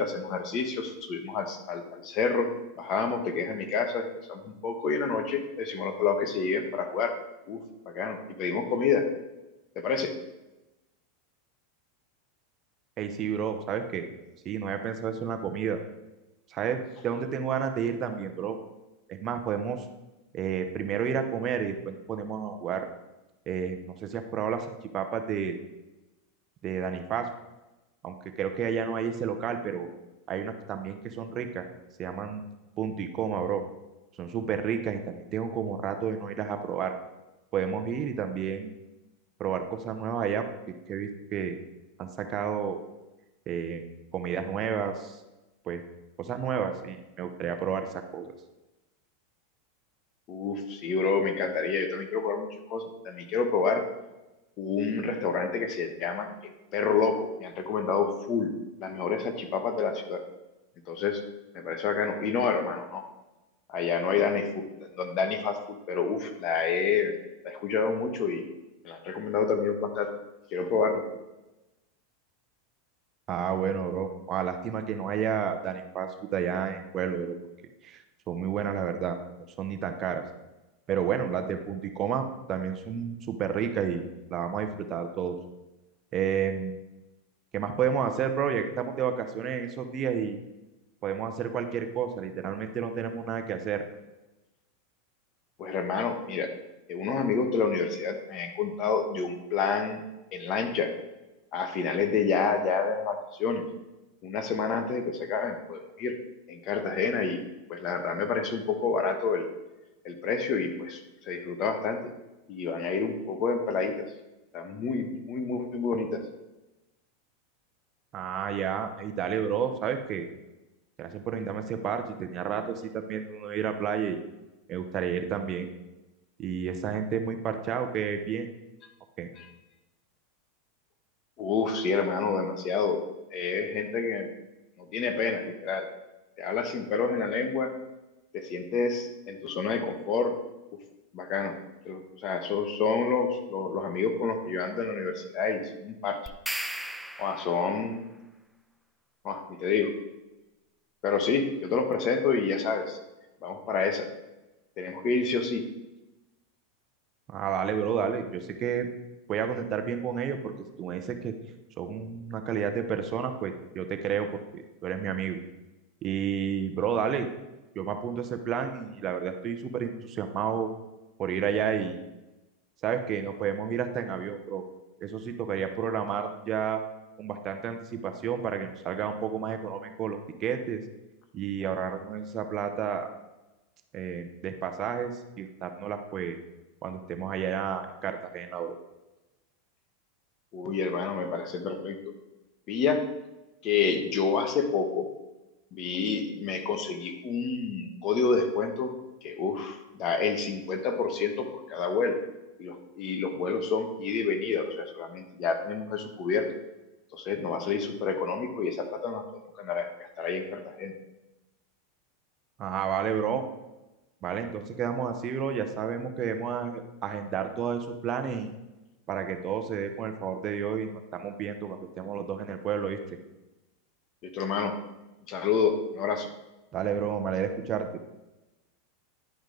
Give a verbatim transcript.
hacemos ejercicio, subimos al, al, al cerro, bajamos, te quedas en mi casa, descansamos un poco y en la noche decimos a los pelados que se lleguen para jugar. Uf, bacano. Y pedimos comida. ¿Te parece? Hey, sí, bro, ¿sabes qué? Sí, no había pensado eso en la comida. ¿Sabes de dónde tengo ganas de ir también, bro? Es más, podemos eh, primero ir a comer y después ponernos a jugar. Eh, no sé si has probado las salchipapas de, de Dani Fast, aunque creo que allá no hay ese local, pero hay unas también que son ricas, se llaman Punto y Coma, bro. Son súper ricas y también tengo como rato de no irlas a probar. Podemos ir y también probar cosas nuevas allá, porque que he visto que han sacado eh, comidas nuevas, pues cosas nuevas y me gustaría probar esas cosas. Uf, sí, bro, me encantaría. Yo también quiero probar muchas cosas. También quiero probar un restaurante que se llama El Perro Loco. Me han recomendado full las mejores salchipapas de la ciudad. Entonces, me parece bacano. Y no, hermano, no. Allá no hay Danny Food, no- Danny Fast Food, pero uf, la he, la he escuchado mucho y me la han recomendado también bastante. Quiero probarla. Ah, bueno, bro. Ah, lástima que no haya Dani Fast Food allá en Pueblo, bro, porque son muy buenas, la verdad. No son ni tan caras. Pero bueno, las de Punto y Coma también son súper ricas y las vamos a disfrutar todos. Eh, ¿Qué más podemos hacer, bro? Ya que estamos de vacaciones en esos días y podemos hacer cualquier cosa. Literalmente no tenemos nada que hacer. Pues hermano, mira, eh, unos amigos de la universidad me han contado de un plan en lancha a finales de ya, ya de las vacaciones, una semana antes de que se acaben, podemos ir en Cartagena y pues la verdad me parece un poco barato el, el precio y pues se disfruta bastante y van a ir un poco en peladitas, están muy, muy, muy, muy bonitas. Ah, ya. Y dale, bro. ¿Sabes qué? Gracias por invitarme a ese parche. Tenía rato así también de no ir a playa y me gustaría ir también. Y esa gente es muy parchado, que es bien. Ok. Uf, sí hermano, demasiado, es gente que no tiene pena, literal, te habla sin pelos en la lengua, te sientes en tu zona de confort, uf, bacano. Yo- O sea, esos son los, los, los amigos con los que yo ando en la universidad y son un parche. O sea, son, ah, ni te digo. Pero sí, yo te los presento y ya sabes, vamos para esa. Tenemos que ir sí o sí. Ah, dale, bro, dale. Yo sé que voy a conectar bien con ellos porque si tú me dices que son una calidad de personas, pues yo te creo porque tú eres mi amigo. Y, bro, dale. Yo me apunto a ese plan y la verdad estoy súper entusiasmado por ir allá y sabes que nos podemos ir hasta en avión, bro. Eso sí, tocaría programar ya con bastante anticipación para que nos salga un poco más económico los tiquetes y ahorrarnos esa plata eh, de pasajes y dárnoslas pues cuando estemos allá en Cartagena, bro. Uy, hermano, me parece perfecto. Pilla que yo hace poco vi, me conseguí un código de descuento que, uff, da el cincuenta por ciento por cada vuelo. Y los, y los vuelos son ida y venida, o sea, solamente ya tenemos eso cubierto. Entonces nos va a salir súper económico y esa plata nos tenemos que andar- gastar ahí en Cartagena. Ah, vale, bro. Vale, entonces quedamos así, bro. Ya sabemos que debemos a- agendar todos esos planes y para que todo se dé con el favor de Dios y nos estamos viendo cuando estemos los dos en el pueblo, ¿viste? Listo, hermano. Un saludo, un abrazo. Dale, bro, me alegra escucharte.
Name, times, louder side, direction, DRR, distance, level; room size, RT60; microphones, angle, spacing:
voice 1, 0.0-2.5 2.8-7.1 7.5-9.0 9.8-10.1 50.3-53.8 54.6-58.5 58.8-60.2 60.9-61.2 61.5-63.0 63.7-64.6 65.0-67.1 67.4-68.4 68.8-70.1 70.5-71.0 95.6-96.5 96.9-100.0 100.3-100.9 101.5-103.6 104.2-106.1 106.5-107.4 107.7-109.5 110.0-111.0 111.3-112.0 112.5-114.0 114.5-116.2 129.4-129.5 131.4-133.0 133.3-134.3 134.8-135.9 136.4-137.7 138.3-140.3 141.1-141.5 141.8-146.2 147.2-148.1 149.2-149.9 151.0-153.0 153.4-154.1 154.8-155.6 190.5-192.0 192.7-193.0 193.6-195.0 195.7-198.9 199.2-202.2 202.6-206.5 207.1-209.2 209.5-209.9 210.2-210.9 224.2-224.7 225.3-226.3, left 5 dB, 45° left, 7 dB, 1.2 m, -28 dB
voice 2, 13.0-14.1 14.4-15.8 16.5-18.6 19.1-19.8 20.3-22.8 23.5-25.6 26.6-27.3 28.0-29.9 30.3-31.6 32.0-32.5 32.8-33.6 34.2-36.9 37.5-38.7 39.4-40.4 40.9-41.5 42.0-42.8 43.5-45.2 45.7-45.8 46.2-47.9 48.1-48.3 73.3-77.3 77.8-79.2 79.6-80.2 80.9-84.0 84.3-85.4 86.1-86.8 87.5-90.4 91.0-93.8 118.1-120.3 121.0-124.2 124.7-125.7 126.4-128.5 129.2-129.3 157.3-158.9 159.3-160.5 160.8-161.3 161.8-165.4 166.0-167.3 167.7-170.7 171.2-172.0 172.8-174.6 175.0-176.8 177.2-180.8 181.3-183.1 183.9-186.4 186.8-188.8 212.6-213.4 214.2-218.5 219.1-223.0 226.7-227.9, right 7 dB, 35° right, 6 dB, 0.9 m, -31 dB
sound 1, 146.3-147.8, right 1 dB, ahead, 0.4 m, -36 dB
10.5 x 5.1 x 3.9 m, 1.0 s
supercardioid pair, 120°, 0 cm